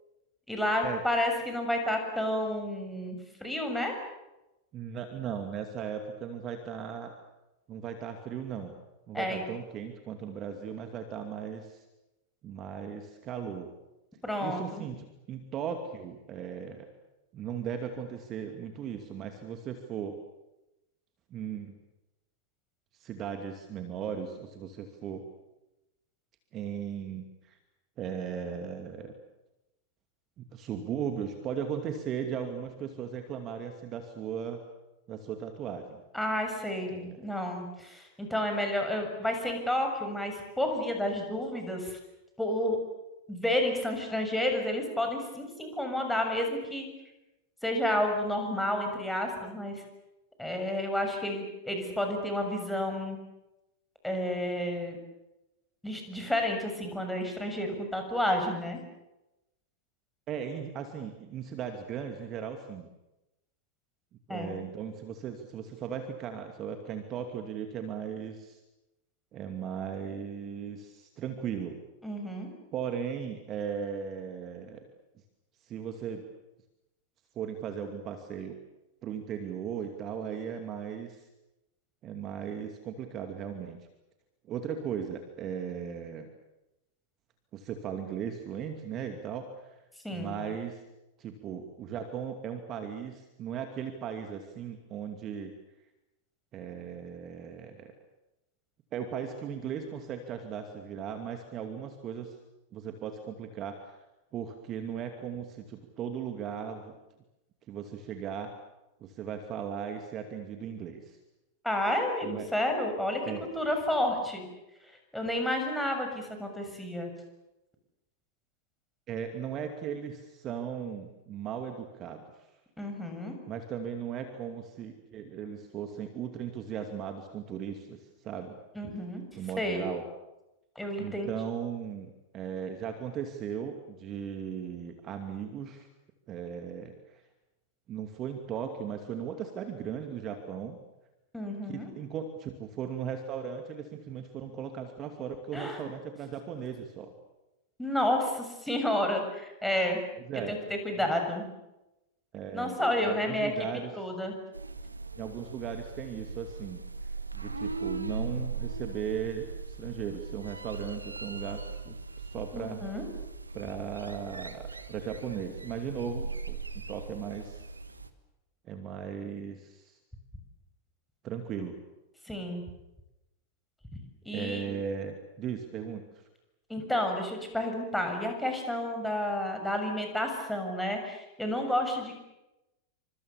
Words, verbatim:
E lá É, parece que não vai estar tão frio, né? na- não, nessa época não vai estar não vai estar frio, não. Não vai estar tão É, quente quanto no Brasil, mas vai estar mais, mais calor. Isso pronto. assim, tipo, em Tóquio, é, não deve acontecer muito isso, mas se você for em cidades menores, ou se você for em é, subúrbios, pode acontecer de algumas pessoas reclamarem assim da sua, da sua tatuagem. Ai, sei. Não. Então é melhor. eu- Vai ser em Tóquio, mas por via das dúvidas, por verem que são estrangeiros, eles podem sim se incomodar, mesmo que seja algo normal, entre aspas, mas é, eu acho que ele- eles podem ter uma visão dis- diferente, assim, quando é estrangeiro com tatuagem, né? É, em- assim, em cidades grandes, em geral, sim. É, É. então, se você, se você só vai ficar, só vai ficar em Tóquio, eu diria que é mais, é mais tranquilo. Uhum. Porém, é, se você forem fazer algum passeio para o interior e tal, aí é mais, é mais complicado, realmente. Outra coisa, é, você fala inglês fluente, né, e tal, Sim. mas, tipo, o Japão é um país, não é aquele país assim onde é, é o país que o inglês consegue te ajudar a se virar, mas que em algumas coisas você pode se complicar, porque não é como se, tipo, todo lugar que você chegar, você vai falar e ser atendido em inglês. Ai, Não amigo, é, sério? Olha que é, cultura forte. Eu nem imaginava que isso acontecia. é, não é que eles são mal educados, Uhum. mas também não é como se eles fossem ultra entusiasmados com turistas, sabe? Uhum. No modo Sei. geral. Eu entendi. Então, é, já aconteceu de amigos, é, não foi em Tóquio, mas foi numa outra cidade grande do Japão, que Uhum. enco- tipo, foram no restaurante, eles simplesmente foram colocados para fora porque o restaurante é para japoneses só. Nossa senhora. É, Pois eu tenho que é, ter cuidado. Não só em eu, né? alguns Minha equipe lugares, toda. em alguns lugares tem isso assim, de tipo não receber estrangeiros, ser um restaurante, ser um lugar tipo, só para Uhum. para para japonês. Mas de novo, tipo, em Tóquio é mais é mais tranquilo. Sim. E É, diz, pergunta. então, deixa eu te perguntar. E a questão da, da alimentação, né? Eu não gosto de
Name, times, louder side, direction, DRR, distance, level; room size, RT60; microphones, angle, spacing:
voice 1, 0.5-3.9 9.1-9.4 14.2-14.9 36.1-42.0 42.4-42.8 43.3-46.9 47.6-49.8 50.4-53.2 54.0-55.0 55.8-58.8 64.3-64.6 72.0-72.5 90.0-90.4 111.6-113.2 113.5-114.5 115.1-117.1 122.8-123.4 128.7-129.2 129.6-129.9 130.7-131.3 141.3-141.9 145.5-145.8 147.8-150.0 150.3-150.6 150.8-151.5 152.5-153.5 153.9-154.4 162.5-163.1 172.2-172.6 174.2-174.7 176.7-182.2, left 1 dB, 5° left, 3 dB, 6.8 m, -30 dB
voice 2, 4.7-7.1 7.7-8.7 9.1-11.8 12.4-13.7 14.4-16.9 17.3-20.2 21.3-21.8 23.0-25.2 26.5-27.6 28.0-29.1 30.4-34.6 35.1-36.0 36.9-37.3 60.3-62.9 64.3-68.6 69.3-71.8 72.7-74.8 75.6-76.2 77.4-78.6 79.0-81.3 82.0-83.8 84.5-86.3 87.5-89.8 90.1-90.8 91.2-95.5 96.5-97.9 98.9-102.4 102.7-104.0 104.3-107.0 107.7-108.5 109.0-111.2 112.2-112.5 113.3-113.5 119.1-122.5 123.5-128.6 129.3-130.1 131.0-135.9 136.3-137.2 137.9-140.8 141.7-147.1 150.3-150.6 150.9-151.1 152.3-153.9 155.2-156.8 157.3-162.8 163.5-166.6 166.9-167.6 168.6-170.0 171.2-171.7 174.3-176.2, right 8 dB, 30° right, 6 dB, 2.5 m, -37 dB
sound 1, 154.5-168.1, right 4 dB, 80° right, 1.5 m, -39 dB
28.5 x 26.0 x 7.1 m, 0.96 s
figure-of-eight pair, 90°, 0 cm